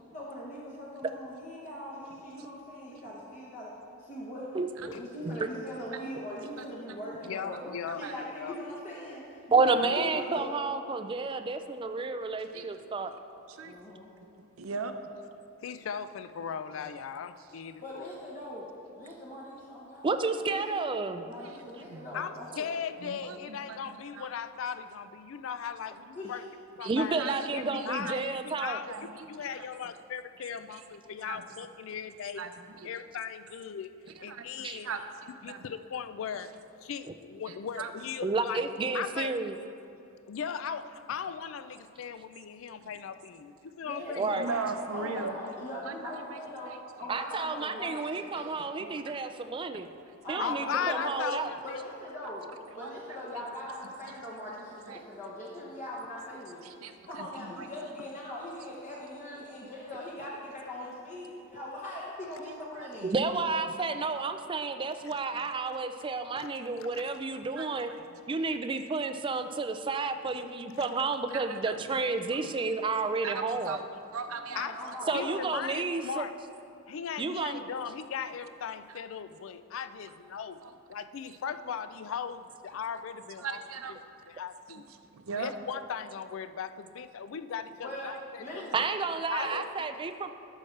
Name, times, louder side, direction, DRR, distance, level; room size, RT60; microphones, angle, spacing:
voice 1, 0.0-3.7 4.0-4.5 4.8-7.6 7.9-10.5 13.6-14.1 17.8-18.7 18.9-20.2 20.5-20.8 21.3-22.7 26.1-26.4 43.8-44.6 44.9-46.7 47.0-48.7 50.2-51.1 51.6-52.5 52.7-56.6 57.0-63.1 74.5-75.5 87.8-88.1 88.4-88.8 89.4-89.6, left 1 dB, 35° left, -6 dB, 1.0 m, -41 dB
voice 2, 4.5-4.9 5.3-5.5 9.5-13.1 20.0-21.3 26.9-28.8 34.6-34.8 38.2-39.6 44.2-44.5 47.1-49.9 50.3-51.5 63.0-67.9 68.3-73.8 75.1-76.3 77.2-77.6 88.7-90.3, right 4 dB, 25° right, 8 dB, 0.3 m, -31 dB
voice 3, 6.6-7.0 7.5-7.6 8.0-8.2 9.8-10.0 12.5-12.9 13.5-13.7 14.4-14.9 21.4-21.6 21.9-22.2 23.0-23.8 24.1-24.3 26.8-28.2 28.9-29.7 30.7-30.8 31.3-31.4 32.4-32.9 34.2-34.5 34.7-35.1 35.5-35.6 37.5-37.9 42.8-42.9 44.4-45.3 45.8-45.9 46.3-46.4 46.6-46.8 48.8-49.1 50.3-50.5 52.8-53.0 54.1-54.2 54.9-55.0 56.6-57.7 62.4-63.1 65.3-65.5 66.6-66.7 67.6-67.9 71.3-72.0 73.2-73.9 74.1-74.7 80.6-80.7 83.4-84.0 84.7-84.8 85.1-85.5, right 5 dB, 80° right, 7 dB, 0.6 m, -40 dB
voice 4, 7.2-8.1 8.4-8.6 15.6-18.1 22.1-26.4 26.8-27.2 27.5-32.4 32.8-33.9 34.2-34.9 35.4-36.5 36.8-38.6 38.9-39.3 40.3-44.3 50.4-51.9 65.0-65.2 66.4-66.5 66.8-67.0 70.8-70.9 72.4-72.5 74.6-74.8 75.1-76.3 76.9-80.6 80.9-83.6 83.9-84.0 84.3-84.8 85.4-88.7 89.3-89.7, left 7 dB, 65° left, 11 dB, 0.4 m, -38 dB
13.0 x 6.3 x 3.3 m, 2.7 s
head